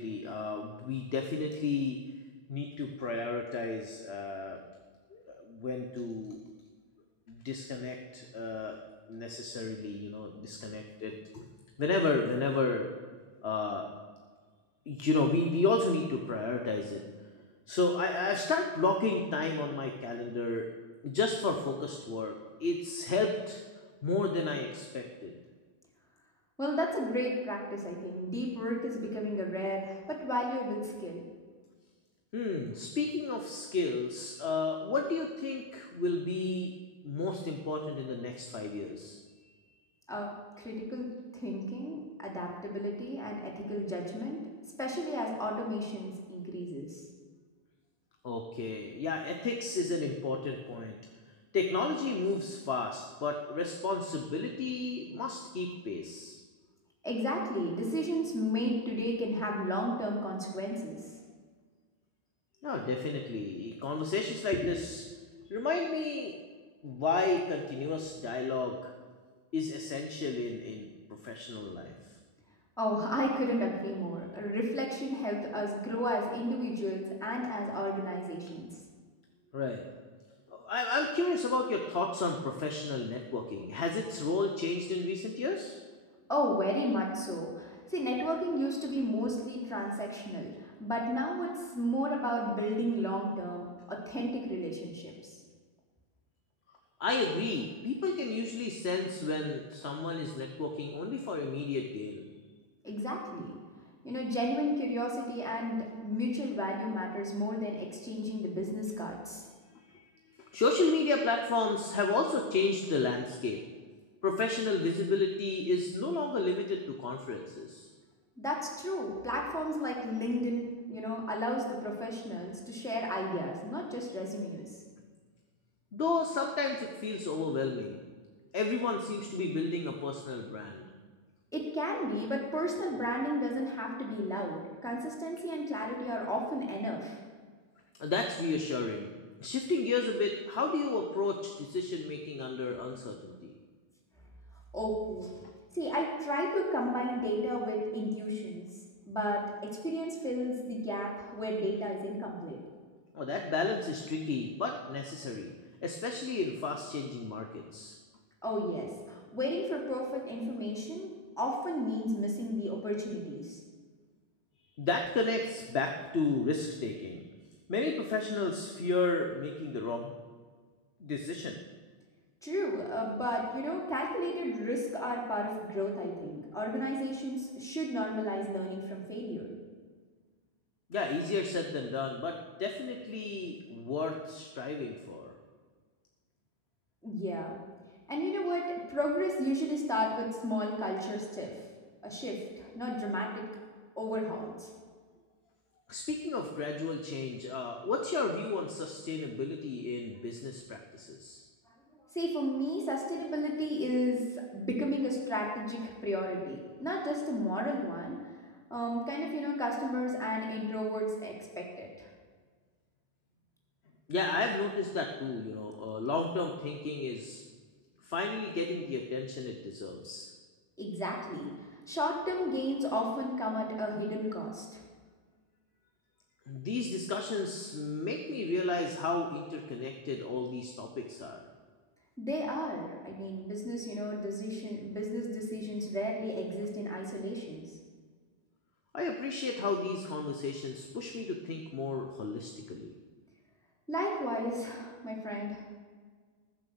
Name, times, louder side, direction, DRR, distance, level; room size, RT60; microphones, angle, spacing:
voice 1, 0.0-2.0 2.5-4.6 5.1-6.4 7.3-8.8 9.1-11.5 11.8-12.9 13.4-13.9 14.9-17.0 17.7-20.7 21.0-23.6 24.0-25.4 32.3-36.7 37.0-39.2 48.2-51.0 51.5-56.4 62.6-66.4 66.8-68.9 69.5-72.2 79.5-79.8 80.5-85.8 97.0-102.3 109.8-110.0 110.4-113.6 114.2-117.9 125.9-128.0 128.5-130.8 138.0-139.1 139.4-143.5 153.1-155.5 155.8-157.9 164.8-167.2 167.7-170.1 171.0-171.6 180.9-185.3 195.9-201.4 214.1-217.4 218.0-220.3 226.5-231.4 238.9-242.9, left 3 dB, 70° left, 5 dB, 1.3 m, -33 dB
voice 2, 26.6-31.2 40.1-44.4 44.8-47.0 57.0-61.0 72.8-78.6 86.3-95.4 102.8-103.6 104.0-109.4 118.4-124.7 131.5-137.2 142.7-142.8 144.7-145.3 145.7-148.6 149.1-152.6 158.4-163.6 172.4-179.5 187.0-187.6 188.1-191.6 192.0-193.3 194.0-194.7 201.7-201.8 202.1-208.4 208.7-212.1 220.8-224.8 232.2-237.6 243.9-245.7, equal, 5° left, -3 dB, 3.5 m, -33 dB
20.0 x 7.7 x 6.9 m, 1.5 s
omnidirectional pair, 1.1 m